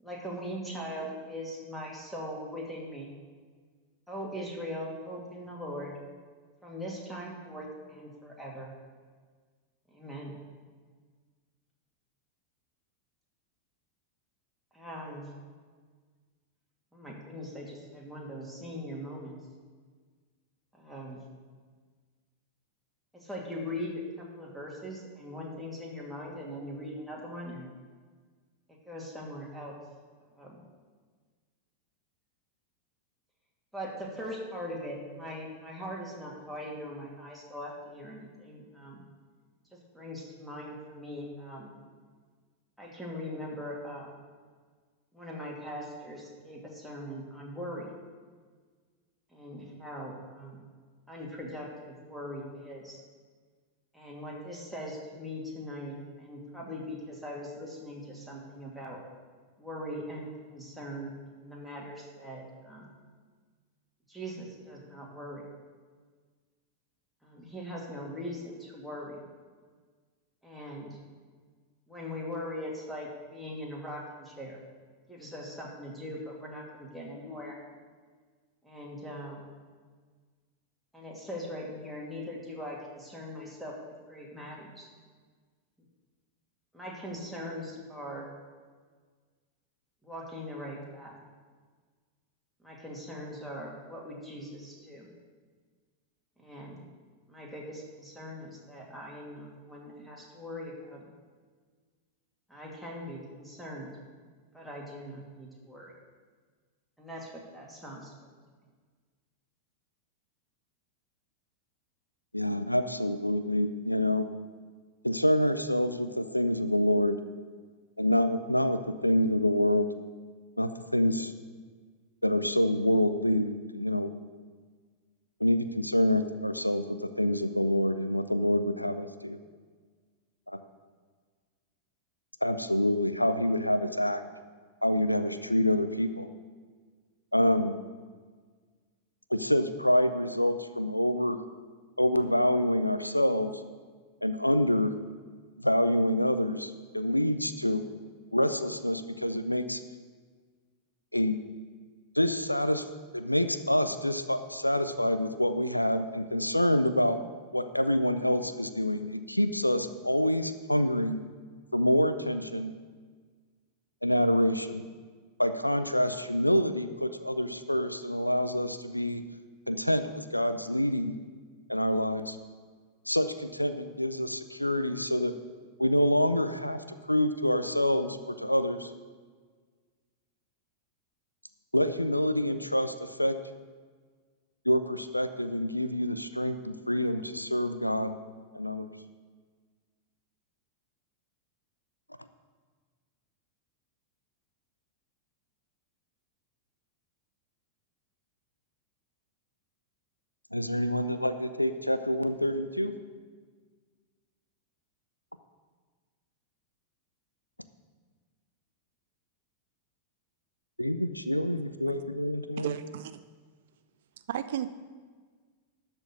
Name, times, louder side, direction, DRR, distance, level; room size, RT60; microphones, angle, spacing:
voice 1, 0.0-3.1 4.1-5.9 6.6-8.7 9.9-10.4 14.7-15.3 16.9-19.4 20.8-21.2 23.1-27.7 28.9-29.7 30.4-30.6 33.7-39.0 39.7-41.7 42.8-44.1 45.1-47.9 49.3-50.6 51.1-53.0 53.9-59.0 59.6-62.9 64.1-65.4 67.2-69.2 70.4-71.0 71.9-74.6 75.1-77.6 78.6-79.5 80.9-84.9 86.7-88.3 90.0-91.1 92.6-95.1 96.4-96.8 97.3-101.1 102.5-103.9 104.5-105.9 107.0-108.1, equal, ahead, -4 dB, 2.5 m, -41 dB
voice 2, 112.3-114.3 115.0-117.2 118.0-119.9 120.6-121.3 122.2-124.1 125.4-129.4 130.5-130.6 132.4-134.2 134.8-136.3 137.3-137.7 139.3-141.4 142.0-143.5 144.2-144.9 145.6-147.8 148.3-149.8 151.1-151.4 152.2-152.8 153.1-157.2 157.5-161.2 161.7-162.7 164.0-164.8 165.4-169.2 169.7-171.1 171.7-172.4 173.1-175.3 175.8-176.8 177.1-178.9 181.7-183.4 184.7-188.1 188.5-188.9 200.5-202.9 210.8-212.7, left 1 dB, 90° left, 11 dB, 0.4 m, -27 dB
voice 3, 212.6-213.2 214.3-214.7, right 11 dB, 60° right, 12 dB, 0.3 m, -33 dB
12.5 x 4.4 x 8.0 m, 1.5 s
figure-of-eight pair, 90°, 0 cm